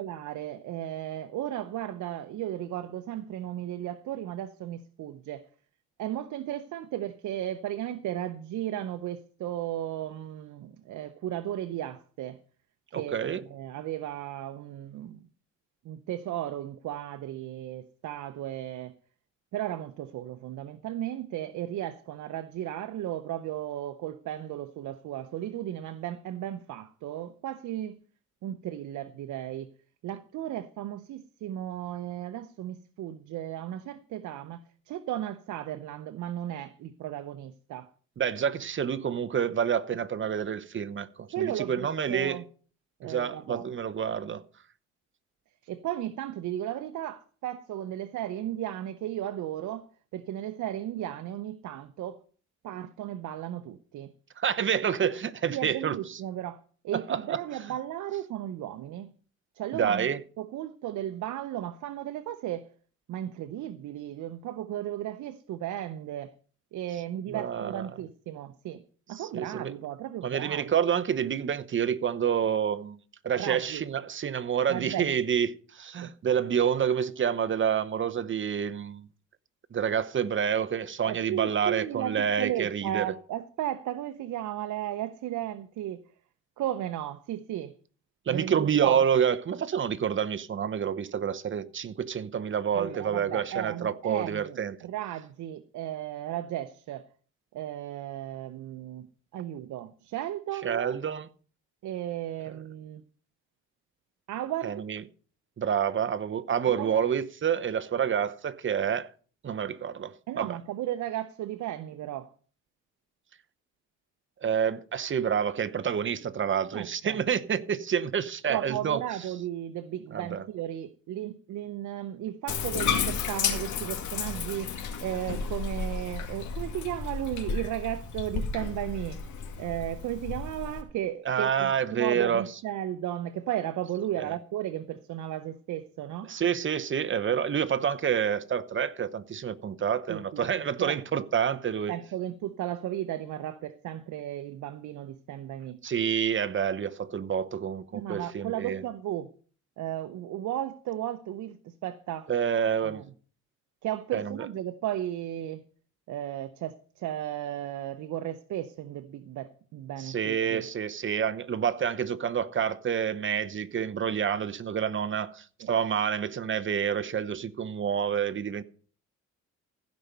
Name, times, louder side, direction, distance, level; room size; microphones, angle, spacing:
voice 1, 0.0-5.4 6.0-12.4 12.9-15.3 15.8-18.9 19.5-28.0 28.4-29.7 30.0-34.6 34.9-37.9 41.3-42.4 43.0-43.7 45.6-49.9 50.1-52.2 52.6-54.1 55.5-56.6 56.8-59.1 59.5-60.1 60.4-62.7 63.1-66.3 66.7-68.8 69.1-70.7 73.4-73.8 74.7-75.1 76.0-76.1 81.0-86.0 86.6-87.7 88.3-89.2 92.7-97.1 97.5-99.1 99.3-101.0 101.8-103.0 104.3-104.8 106.8-107.0 110.3-112.3 116.7-117.2 118.5-124.7 125.0-129.2 129.6-136.3 140.1-141.0 141.9-145.8 147.9-149.3 149.8-152.3 152.8-153.1 153.8-155.6 156.1-160.7 165.6-165.7, right 12 dB, 75° right, 0.8 m, -35 dB
voice 2, 12.9-13.4 38.2-42.4 43.0-44.4 54.4-56.2 56.9-57.4 59.7-60.2 67.3-67.9 69.1-69.7 70.2-73.0 73.2-79.1 79.7-83.1 88.3-94.8 100.6-101.3 104.6-105.0 105.6-109.1 109.4-110.6 114.4-119.0 120.1-120.4 131.3-132.5 134.2-134.3 136.3-141.9 145.8-148.8 152.3-153.0 154.1-154.4 160.0-168.6, right 8 dB, 40° right, 0.9 m, -28 dB
Bathtub (filling or washing), 122.5-130.8, left 6 dB, 75° left, 2.4 m, -32 dB
15.5 x 5.2 x 6.7 m
cardioid pair, 90°, 30 cm